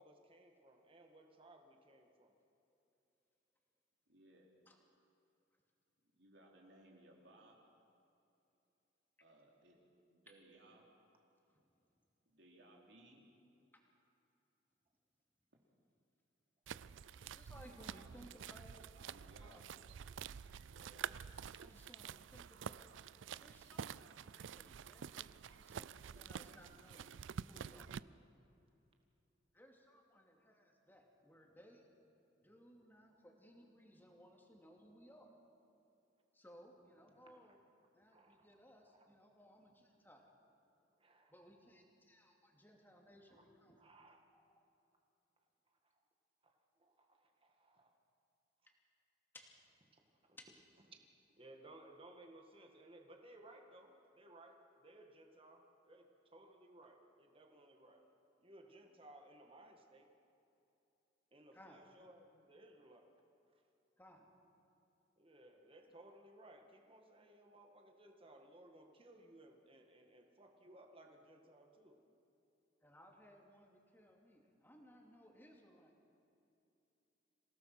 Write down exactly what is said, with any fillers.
us came from and what tribe we came from. Yeah. You gotta name your Bob, uh, it, the Yah, the Yahweh. It's like when you think about it, they do not, for any reason, want us to know who we are. So, you know, oh, now we get us, you know, oh, I'm a Gentile. But we can't tell what Gentile nation we come from. Yeah, it don't, it don't make no sense. And they, but they're right, though. They're right. They're a Gentile. They're totally right. They're definitely right. You're a Gentile in the mind state. In the Con. flesh, your ass is the Israelite. Con. Yeah, they're totally right. Keep on saying you're a motherfucking Gentile. The Lord gonna kill you and, and, and, and fuck you up like a Gentile too. And I've had one to kill me. I'm not no Israelite.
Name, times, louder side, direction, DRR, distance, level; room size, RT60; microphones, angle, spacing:
voice 1, 0.0-2.3 37.2-37.3 38.1-38.6 38.8-39.1 41.0-41.3 43.3-43.4 43.8-44.2 45.7-46.0 46.4-48.0 50.3-50.4 50.9-51.0 51.3-58.0 58.4-60.1 61.3-63.1 63.5-63.6 65.2-72.0, right 1 dB, 30° right, 3 dB, 1.9 m, -61 dB
voice 2, 4.1-4.5 6.1-7.6 9.2-10.8 12.3-13.2 17.6-18.2 19.0-19.6 20.6-21.1, right 1 dB, 65° right, -1 dB, 3.7 m, -63 dB
sound 1, 16.7-28.0, right 7 dB, 85° right, 0.4 m, -49 dB
voice 3, 17.3-18.9 19.4-19.8 21.5-27.2 27.5-27.9 29.5-31.9 32.4-35.3 36.3-37.6 37.9-40.3 41.3-43.8 44.3-44.6 49.3-49.5 50.4-50.5 61.5-61.8 64.0-64.3 72.8-75.9, equal, 10° left, 1 dB, 2.7 m, -62 dB
27.5 x 17.5 x 6.1 m, 2.8 s
head